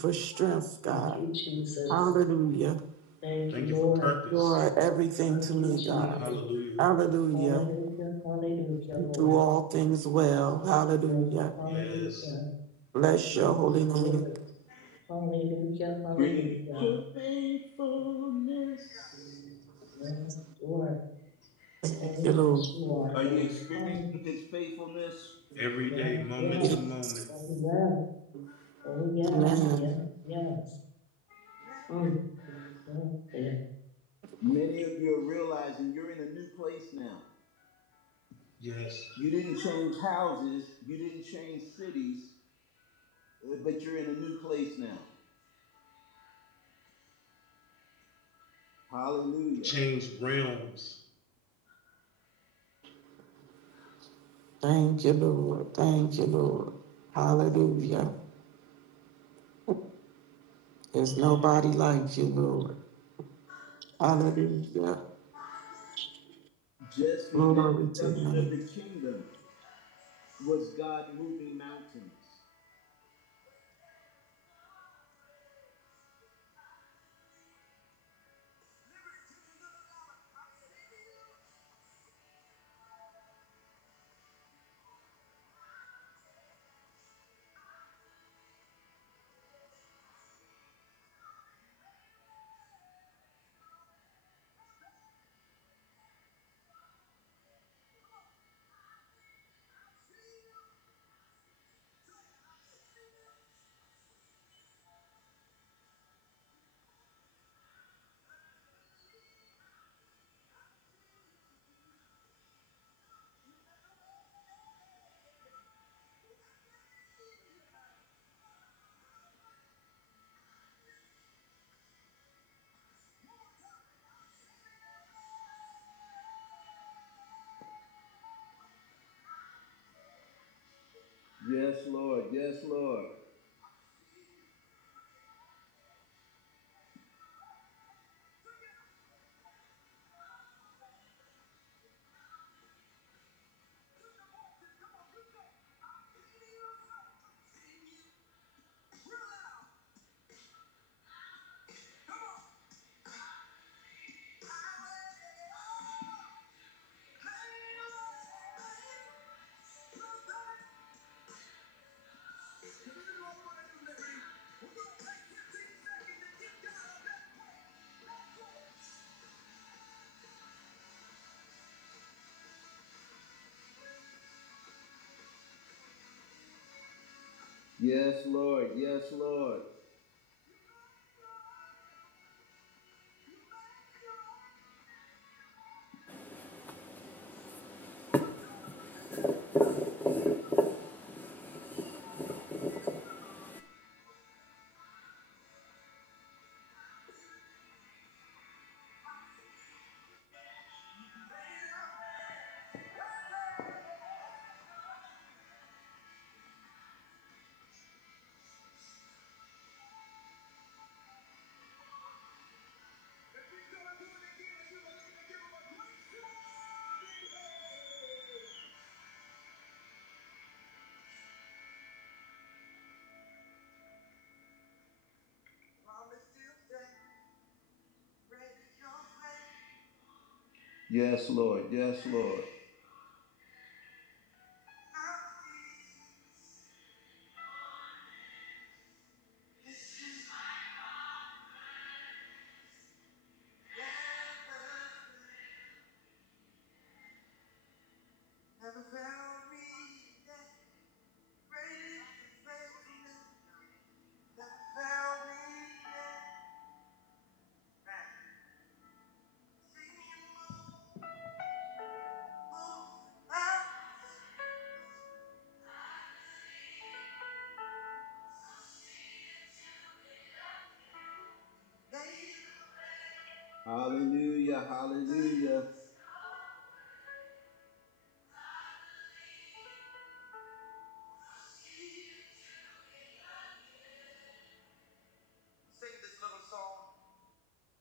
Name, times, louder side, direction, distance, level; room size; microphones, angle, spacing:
voice 1, 0.0-1.2 1.9-2.8 4.3-6.2 6.8-7.7 9.0-11.6 12.9-14.3 19.5-19.6 21.8-22.7 26.6-27.2 28.3-28.5 29.3-29.9 32.5-32.8 54.6-56.7 57.1-58.2 60.9-62.8 64.0-65.0 66.0-66.1 67.3-68.5, right 11 dB, 75° right, 1.7 m, -27 dB
voice 2, 0.8-1.9 3.2-4.1 5.3-6.4 7.3-9.4 10.6-12.5 13.3-13.5 13.9-14.3 15.1-16.9 19.9-20.9 22.0-23.4 23.7-24.1 25.8-26.7 27.3-28.0 28.8-29.5 29.7-30.0 30.2-30.7 31.9-32.1 32.9-33.6, left 5 dB, 65° left, 5.9 m, -33 dB
voice 3, 4.0-4.6 6.0-6.8 11.6-12.3 19.8-19.9 25.6-27.2 38.6-39.2 49.6-51.0, left 3 dB, 25° left, 3.4 m, -35 dB
voice 4, 16.2-19.4 21.6-22.0 23.1-25.4 28.5-29.0 31.3-32.1 32.4-33.0 33.3-33.5 34.4-37.3 37.6-38.0 39.2-42.3 42.8-49.7 51.7-52.0 53.7-54.0 61.1-61.5 63.5-64.5 65.3-66.0 66.8-67.6 68.0-93.1 93.6-94.0 94.6-95.1 96.0-96.2 96.7-97.0 97.5-97.6 98.1-98.3 98.7-100.7 101.1-101.3 101.6-101.8 102.1-105.3 105.8-106.0 107.2-107.3 107.6-110.2 110.5-110.7 111.0-111.3 111.8-149.6 150.3-224.9 225.8-227.3 228.3-239.1 239.5-246.2 246.7-248.0 248.6-250.8 251.5-253.8 254.3-256.8 257.9-259.0 259.6-277.9 278.3-284.9 285.7-287.3, left 8 dB, 50° left, 1.8 m, -42 dB
sound 1, 186.1-193.6, equal, 5° left, 0.9 m, -35 dB
20.5 x 7.5 x 3.8 m
supercardioid pair, 140°, 44 cm